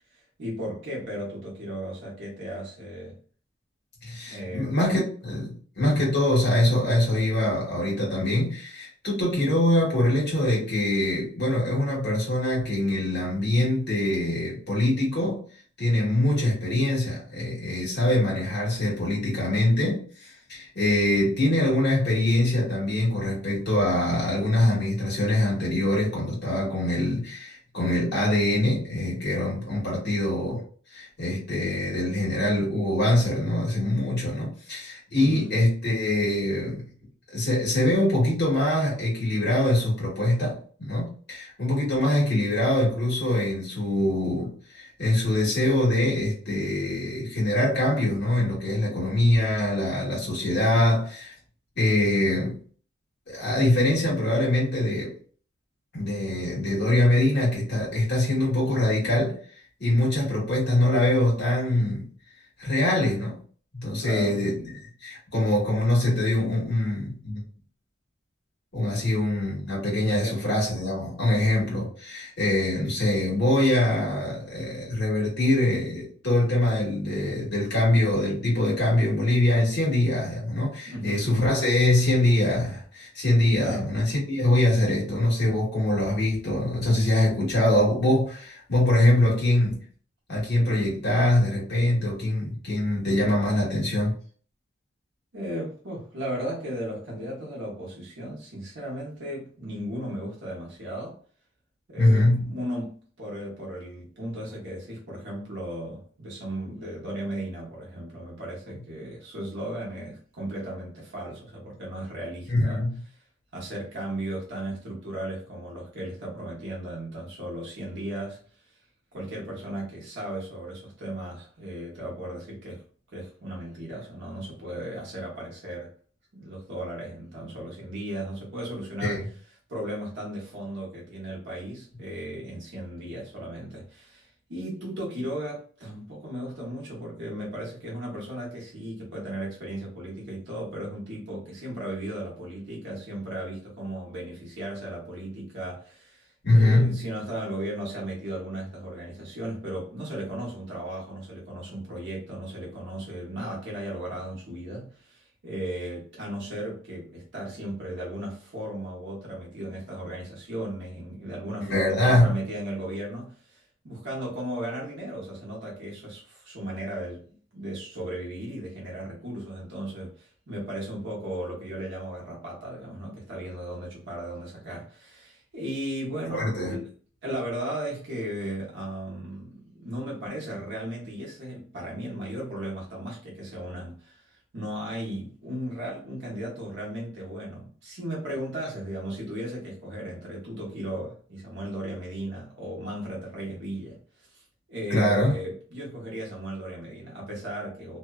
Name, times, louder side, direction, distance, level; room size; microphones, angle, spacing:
voice 1, 0.1-3.2 4.2-4.8 35.2-35.6 64.0-64.4 70.0-70.6 71.6-71.9 80.9-81.4 83.6-83.9 95.3-101.2 101.9-112.8 113.5-118.4 119.1-122.8 123.1-125.9 126.3-129.2 129.7-176.9 177.2-194.4 194.7-198.0, right 1 dB, 65° right, 0.8 m, -36 dB
voice 2, 4.0-15.4 15.8-30.6 30.9-36.9 37.3-51.3 51.8-52.6 53.3-55.1 55.9-59.4 59.8-62.1 62.6-63.4 63.7-64.6 65.0-67.4 68.7-89.8 90.3-94.1 102.0-102.5 112.5-113.0 129.0-129.2 146.4-147.0 161.7-162.4 176.3-176.8 194.9-195.3, left 1 dB, 55° left, 1.3 m, -24 dB
2.7 x 2.2 x 2.2 m
head